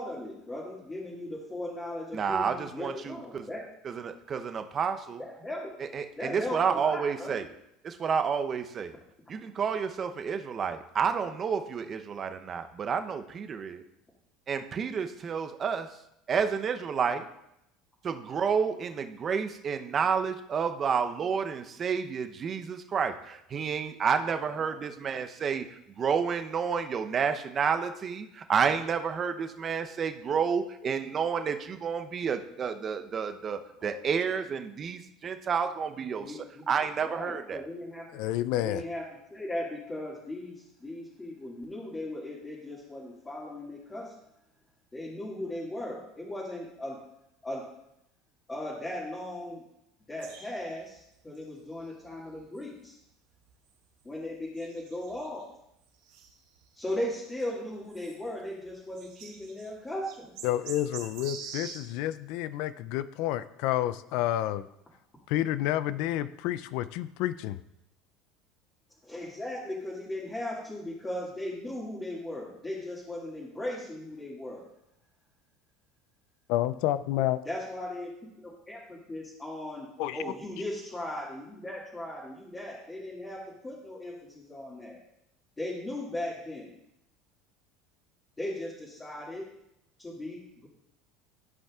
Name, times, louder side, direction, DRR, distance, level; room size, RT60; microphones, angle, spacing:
voice 1, 0.0-3.6 5.2-5.7 6.2-7.5 24.6-24.8 36.2-36.6 37.1-38.1 38.6-44.1 44.9-47.0 47.4-47.7 48.5-49.6 50.1-53.0 54.0-55.5 56.7-60.3 69.0-74.7 77.5-85.0 85.6-86.7 88.4-89.5 90.0-90.7, left 1 dB, 20° left, -6 dB, 2.0 m, -37 dB
voice 2, 2.1-3.5 3.8-5.2 5.9-7.4 7.8-8.9 9.3-13.8 14.5-15.9 16.3-17.3 18.0-36.4 36.7-37.6, right 6 dB, 35° right, 8 dB, 0.7 m, -30 dB
voice 3, 38.1-38.8 60.4-64.6 65.3-67.6 76.5-77.4 80.0-80.2, left 13 dB, 70° left, 15 dB, 0.3 m, -29 dB
sound 1, 50.2-51.0 51.3-51.4 52.0-52.1 52.6-52.7 53.5-53.6 54.6-55.4 56.1-56.9 57.4-57.5 57.9-58.3 58.6-58.7 59.0-59.7 60.1-61.8, right 7 dB, 70° right, 1.2 m, -45 dB
13.0 x 5.4 x 2.4 m, 0.82 s
supercardioid pair, 95°, 0 cm